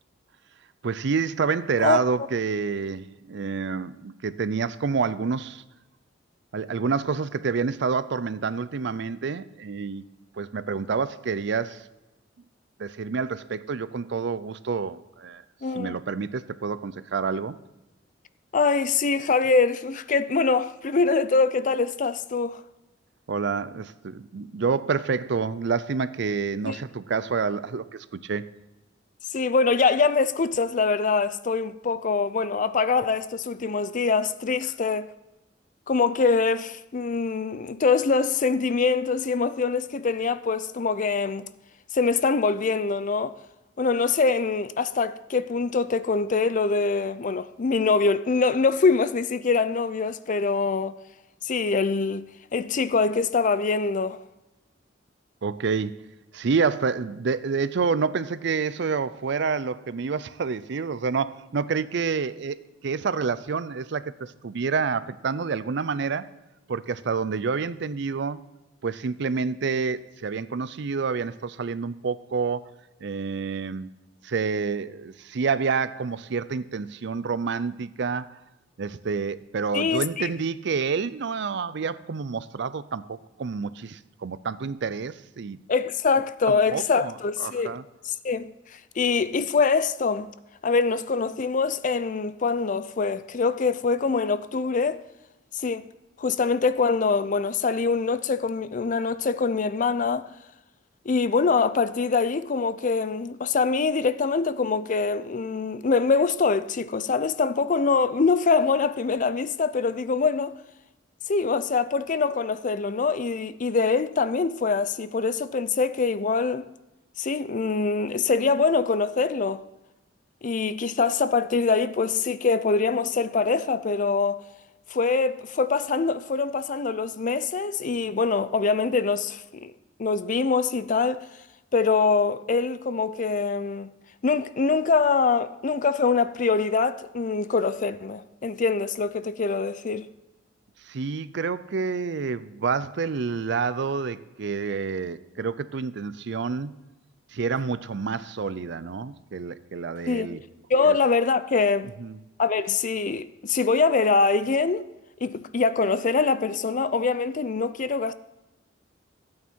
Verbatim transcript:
Pues sí, estaba enterado O que, eh, que tenías como algunos, al- algunas cosas que te habían estado atormentando últimamente y pues me preguntaba si querías decirme al respecto. Yo con todo gusto, eh, si me lo mm, permites, te puedo aconsejar algo. ay, sí, Javier. Uf, qué- bueno, primero de todo, ¿qué tal estás tú? Hola, este, yo perfecto. Lástima que no sea Sí, tu caso a, a lo que escuché. sí, bueno, ya, ya me escuchas, la verdad. Estoy un poco, bueno, apagada estos últimos días, triste. Como que mm, todos los sentimientos y emociones que tenía, pues como que mm, se me están volviendo, ¿no? Bueno, no sé mm, hasta qué punto te conté lo de, bueno, mi novio. No, no fuimos ni siquiera novios, pero sí, el, el chico al que estaba viendo. Ok, sí, hasta, de, de hecho no pensé que eso fuera lo que me ibas a decir, o sea, no, no creí que, eh, que esa relación es la que te estuviera afectando de alguna manera, porque hasta donde yo había entendido, pues simplemente se habían conocido, habían estado saliendo un poco, eh, se, sí había como cierta intención romántica, este, pero yo Sí, sí. entendí que él no había como mostrado tampoco como muchis, como tanto interés y tú Exacto, exacto, tampoco, sí, ajá. sí. Y, y fue esto. A ver, nos conocimos en, ¿cuándo fue? Creo que fue como en octubre, sí, justamente cuando, bueno, salí un noche con mi- una noche con mi hermana y bueno, a partir de ahí como que, mm, o sea, a mí directamente como que mm, me, me gustó el chico, ¿sabes? Tampoco no, no fue amor a primera vista, pero digo, bueno. Sí, o sea, ¿por qué no conocerlo, no? Y, y de él también fue así, por eso pensé que igual, sí, mm, sería bueno conocerlo. Y quizás a partir de ahí, pues sí que podríamos ser pareja, pero fue, fue pasando, fueron pasando los meses y bueno, obviamente nos, nos vimos y tal, pero él como que mm, nunca, nunca, nunca fue una prioridad, mm, conocerme. ¿Entiendes lo que te quiero decir? Sí, creo que vas del lado de que creo que tu intención sí era mucho más sólida, ¿no? Que la, que la de Sí, él. yo la Es, verdad que, ujú. a ver, si, si voy a ver a alguien y, y a conocer a la persona, obviamente no quiero gastar.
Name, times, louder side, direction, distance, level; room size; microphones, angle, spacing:
voice 1, 0.8-5.6 6.5-10.1 10.4-11.9 12.8-15.4 15.7-17.6 23.3-28.4 55.4-56.0 56.3-66.3 66.7-68.4 68.8-72.6 73.0-73.9 74.2-78.3 78.8-85.6 86.5-87.1 87.4-87.8 140.9-146.7 147.3-150.4 150.8-151.0 152.0-152.2, right 5 dB, 65° right, 0.5 m, -28 dB
voice 2, 15.6-16.0 18.5-22.6 26.6-26.8 29.3-35.1 35.9-41.5 41.9-43.3 43.8-50.9 51.4-54.2 79.7-80.3 85.7-87.8 88.0-88.5 89.0-90.3 90.6-95.0 95.5-95.9 96.2-100.3 101.1-110.6 111.3-116.7 117.2-119.6 120.4-124.4 124.9-129.7 130.0-131.2 131.7-133.9 134.2-140.1 150.1-150.3 150.7-151.9 152.4-154.9 155.2-158.1, left 4 dB, 45° left, 0.5 m, -24 dB
13.0 x 8.8 x 4.4 m
head